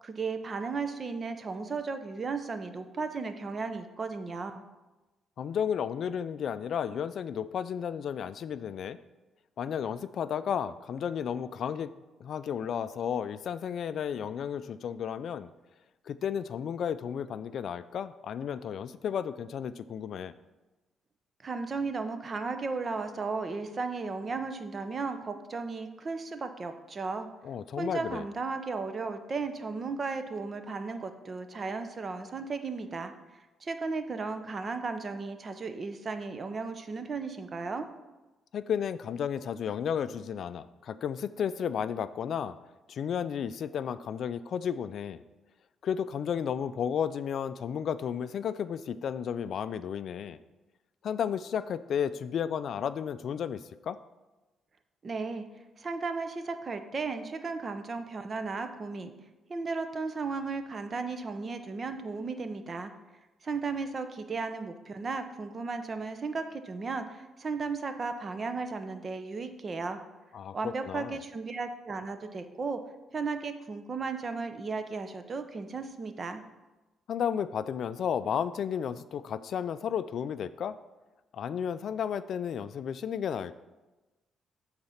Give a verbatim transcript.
그게 반응할 수 있는 정서적 유연성이 높아지는 경향이 있거든요. 감정을 억누르는 게 아니라 유연성이 높아진다는 점이 안심이 되네. 만약 연습하다가 감정이 너무 강하게 하게 올라와서 일상생활에 영향을 줄 정도라면 그때는 전문가의 도움을 받는 게 나을까? 아니면 더 연습해봐도 괜찮을지 궁금해. 감정이 너무 강하게 올라와서 일상에 영향을 준다면 걱정이 클 수밖에 없죠. 어, 정말 혼자 그래. 감당하기 어려울 땐 전문가의 도움을 받는 것도 자연스러운 선택입니다. 최근에 그런 강한 감정이 자주 일상에 영향을 주는 편이신가요? 최근엔 감정이 자주 영향을 주진 않아. 가끔 스트레스를 많이 받거나 중요한 일이 있을 때만 감정이 커지곤 해. 그래도 감정이 너무 버거워지면 전문가 도움을 생각해 볼 수 있다는 점이 마음에 놓이네. 상담을 시작할 때 준비하거나 알아두면 좋은 점이 있을까? 네, 상담을 시작할 땐 최근 감정 변화나 고민, 힘들었던 상황을 간단히 정리해 두면 도움이 됩니다. 상담에서 기대하는 목표나 궁금한 점을 생각해 두면 상담사가 방향을 잡는 데 유익해요. 아, 완벽하게 그렇구나. 준비하지 않아도 되고 편하게 궁금한 점을 이야기하셔도 괜찮습니다. 상담을 받으면서 마음 챙김 연습도 같이 하면 서로 도움이 될까? 아니면 상담할 때는 연습을 쉬는 게 나을까?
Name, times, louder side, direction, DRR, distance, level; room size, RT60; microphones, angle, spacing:
voice 1, 0.0-4.6 21.4-27.3 27.8-33.1 33.6-37.9 55.0-55.4 55.8-59.1 59.5-62.9 63.4-70.0 70.5-72.8 73.1-76.4, right 4 dB, 40° right, 8 dB, 0.7 m, -35 dB
voice 2, 5.4-9.0 9.6-11.9 12.2-15.5 16.1-20.3 27.4-28.2 38.5-42.6 42.9-45.2 45.8-50.4 51.0-54.0 70.3-70.6 70.8-71.2 77.1-80.8 81.3-83.6, left 8 dB, 65° left, 14 dB, 0.3 m, -33 dB
7.8 x 4.0 x 5.7 m, 1.1 s
cardioid pair, 90°, 0 cm